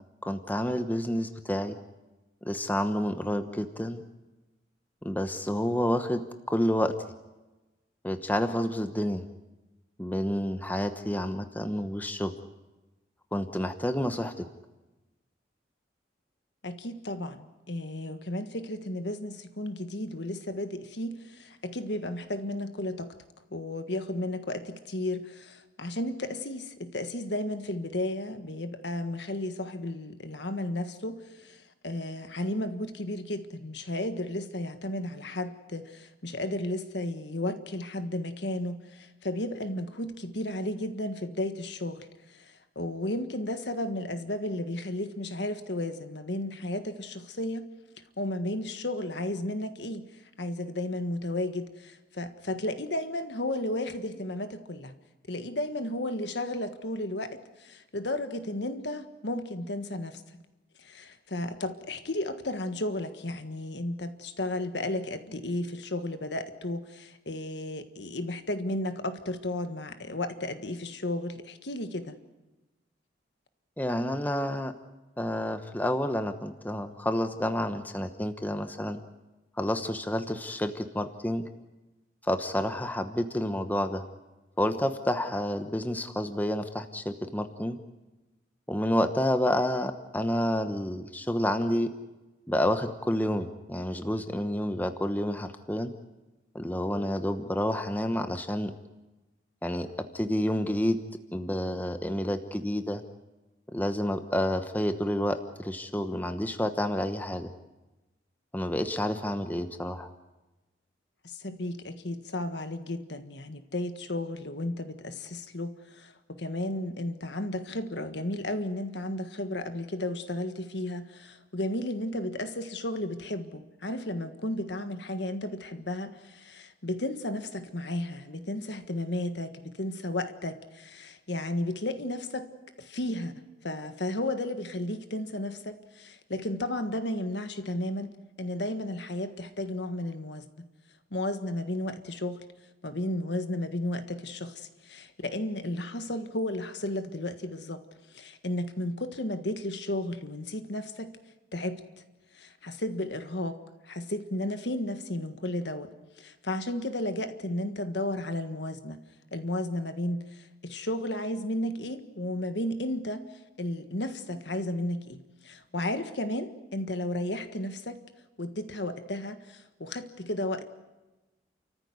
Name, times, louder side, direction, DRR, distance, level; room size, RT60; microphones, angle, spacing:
voice 1, 0.2-1.8 2.4-4.0 5.0-6.2 6.5-7.0 8.0-9.2 10.0-12.3 13.3-14.4 73.8-74.7 75.2-79.0 79.6-81.4 82.3-84.0 84.6-87.8 88.7-91.9 92.5-95.9 96.5-98.7 99.6-99.9 100.1-101.0 101.3-103.0 103.7-107.5 108.5-110.1, left 1 dB, 10° left, 8 dB, 1.0 m, -29 dB
voice 2, 16.6-23.2 23.5-47.7 48.2-50.0 50.4-55.0 55.3-60.2 60.8-72.2 111.2-132.5 132.8-133.3 133.6-138.1 138.4-140.7 141.1-142.4 142.8-147.8 148.1-151.1 151.5-151.8 152.3-153.6 153.8-155.9 156.2-159.0 159.3-163.2 163.6-168.0 168.4-170.6, left 1 dB, 65° left, 9 dB, 1.6 m, -33 dB
29.5 x 14.5 x 9.6 m, 1.1 s
head